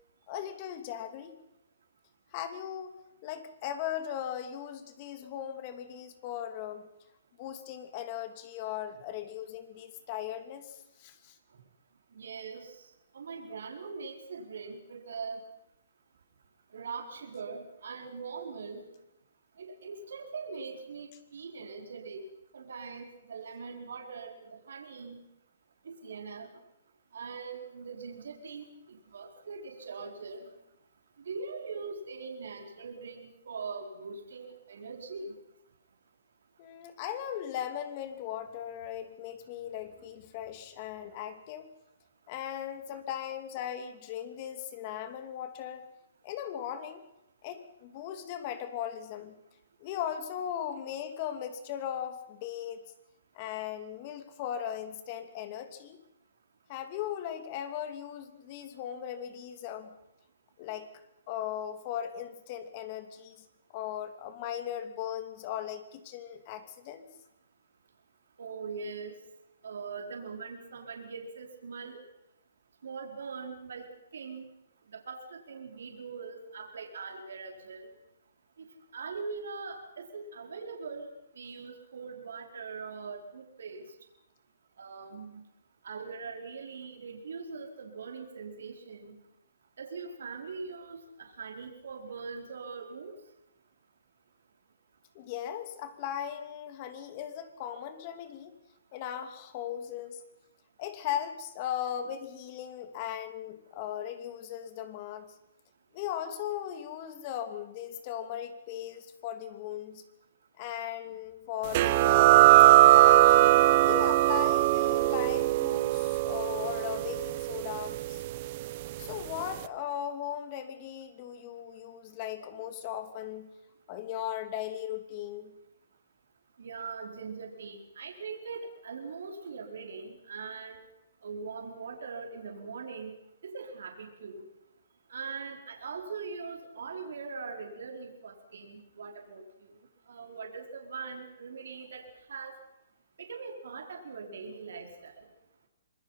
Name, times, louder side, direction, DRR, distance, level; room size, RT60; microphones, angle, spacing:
voice 1, 0.3-1.3 2.3-6.9 7.4-11.4 36.6-41.7 42.3-45.9 46.2-47.0 47.4-49.4 49.8-52.9 53.3-56.0 56.7-59.9 60.6-60.9 61.3-63.4 63.7-67.1 95.1-98.5 98.9-100.2 100.8-105.3 105.9-110.0 110.6-113.3 113.8-118.2 119.0-123.5 123.9-125.5, left 10 dB, 35° left, 9 dB, 2.8 m, -38 dB
voice 2, 12.2-12.8 13.1-15.4 16.7-18.8 19.6-22.3 22.5-25.2 25.8-26.5 27.1-30.5 31.2-35.3 68.4-69.2 69.6-72.0 72.8-73.9 74.1-74.5 74.9-77.9 78.6-78.7 78.9-83.9 84.8-85.4 85.8-89.2 89.8-93.2 126.6-130.8 131.2-133.2 133.4-134.5 135.1-139.8 140.1-142.6 143.2-145.3, right 5 dB, 75° right, 2 dB, 4.7 m, -41 dB
sound 1, 111.7-119.0, right 16 dB, 40° right, 1.0 m, -21 dB
26.0 x 21.5 x 5.8 m, 0.84 s
hypercardioid pair, 155°, 0 cm